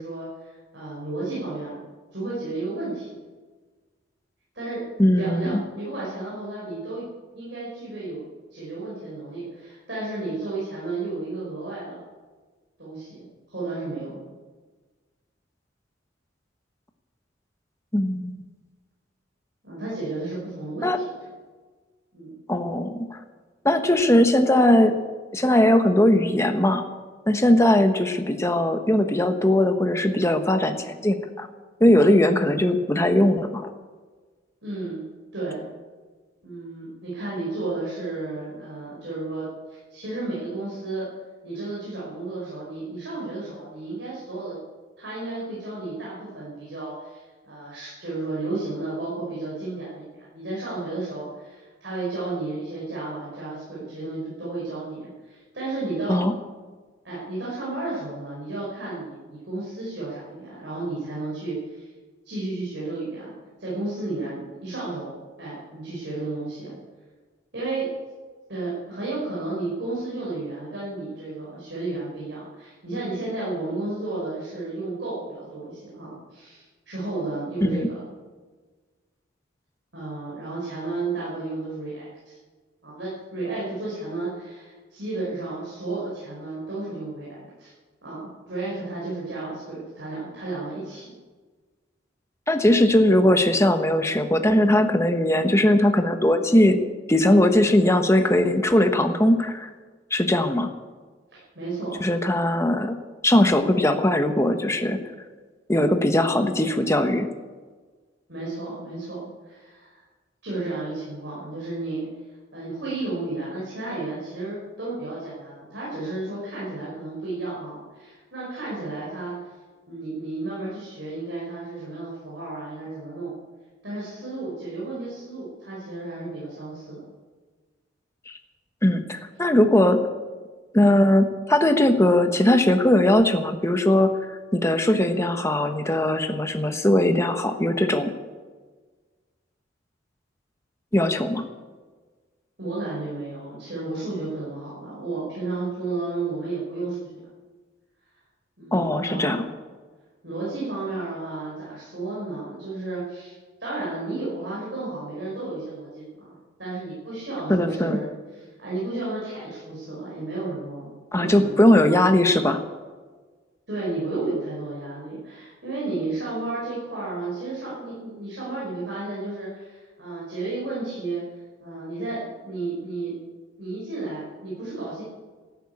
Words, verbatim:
说，呃，逻辑方面如何解决一个问题。但是两两，嗯你不管前端后端，你都应该具备有解决问题的能力。但是你作为前端又有一个额外的东西，后端是没有的。嗯，嗯，它解决的是不同的问题。那嗯哦，那就是现在现在也有很多语言嘛，那现在就是比较用的比较多的，或者是比较有发展前景的呢？因为有的语言可能就不太用了嘛。嗯，对。嗯，你看你做的是，呃，就是说，其实每个公司，你真的去找工作的时候，你你上学的时候，你应该所有的，他应该会教你大部分比较，呃，是就是说流行的，包括比较经典的语言。你在上学的时候，他会教你一些 Java、JavaScript 这些东西都都会教你。但是你到，哦，哎，你到上班儿的时候呢，你就要看你你公司需要啥语言，然后你才能去继续去学这个语言。在公司里面一上手，哎，你去学这个东西。因为呃很有可能你公司用的语言跟你这个学的语言不一样。你像你现在我们公司做的是用 Go 比较多一些哈，之后的用这嗯个，嗯、然后前端大部分用的都是 React 啊，那 React 做前端基本上所有的前端都是用 React 啊，React 它就是 JavaScript，它两它两个一起。那即使就是如果学校没有学过，但是他可能语言就是他可能逻辑底层逻辑是一样，所以可以触类旁通，是这样吗？没错。就是他上手会比较快，如果就是有一个比较好的基础教育。没错，没错。就是这样一个情况，就是你，呃，你会一种语言，那其他语言其实都是比较简单的，它只是说看起来可能不一样哈。那看起来它，你你慢慢去学，应该它是什么样的符号啊，应该是怎么弄，但是思路解决问题的思路，它其实还是比较相似的。嗯，那如果，呃，他对这个其他学科有要求吗？比如说你的数学一定要好，你的什么什么思维一定要好，有这种要求吗？我感觉没有，其实我数学不怎么好的，我平常工作当中我们也不用数学。嗯，哦，是这样。然后逻辑方面儿的话，咋说呢？就是当然了，你有的话是更好，每个人都有一些逻辑的嘛。但是你不需要是的，是的。说是，哎，你不需要说太出色，也没有什么啊，就不用有压力是吧？对你不用有太多的压力，因为你上班儿这块儿呢，其实上你你你上班儿你会发现就是，嗯、解决一个问题，嗯、你在你你你一进来，你不是搞信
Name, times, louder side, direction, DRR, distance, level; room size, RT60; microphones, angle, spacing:
voice 1, 0.0-1.8 2.1-3.3 4.5-4.8 5.1-7.0 7.3-8.2 8.5-12.0 12.8-14.2 19.6-21.0 22.1-22.4 34.6-35.0 35.3-35.7 36.4-41.1 41.4-44.6 45.0-50.0 50.3-56.2 57.0-61.9 62.2-63.3 63.6-65.1 65.4-66.7 67.5-67.9 68.5-78.0 79.9-82.4 82.8-87.7 88.0-91.1 101.3-102.0 108.3-110.0 110.4-112.1 112.5-119.5 119.9-123.3 123.8-127.0 142.6-147.1 148.6-149.3 150.2-156.3 156.6-158.1 158.3-161.6 163.7-171.2 171.6-173.1 173.6-175.0, right 2 dB, 65° right, -7 dB, 5.9 m, -32 dB
voice 2, 5.0-5.6 17.9-18.3 20.8-21.0 22.5-23.2 23.6-25.0 25.3-26.8 27.3-31.5 31.8-33.7 56.1-56.3 77.6-77.9 92.5-96.8 97.1-99.7 100.1-100.7 102.0-102.9 103.2-105.0 105.7-107.3 128.8-130.0 130.7-138.1 140.9-141.4 148.7-149.4 157.5-158.0 161.1-162.6, left 1 dB, 15° left, 6 dB, 1.1 m, -20 dB
13.5 x 11.5 x 8.5 m, 1.4 s
head